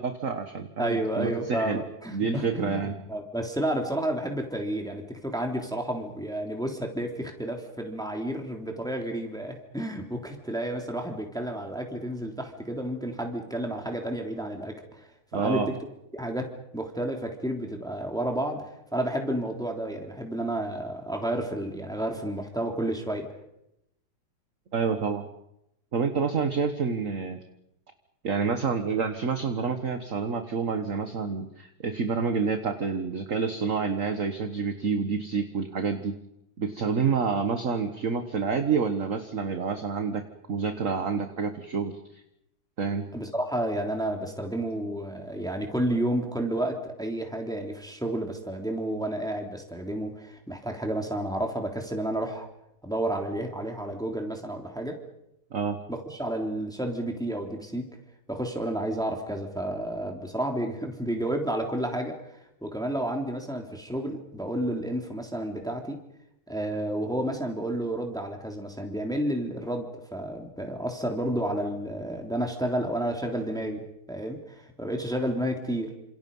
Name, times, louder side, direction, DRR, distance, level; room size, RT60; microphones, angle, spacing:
voice 1, 0.0-1.8 2.1-3.0 15.3-15.7 24.7-25.3 25.9-27.4 28.2-36.1 36.6-40.2 40.5-42.2 42.8-43.1 55.5-55.8, right 5 dB, 40° right, 7 dB, 1.6 m, -28 dB
voice 2, 0.8-2.8 3.1-15.7 16.1-23.3 43.1-52.5 52.8-55.0 55.9-57.9 58.3-62.1 62.6-66.0 66.5-75.9, right 1 dB, ahead, 2 dB, 3.2 m, -31 dB
29.0 x 27.0 x 5.5 m, 0.81 s
omnidirectional pair, 2.4 m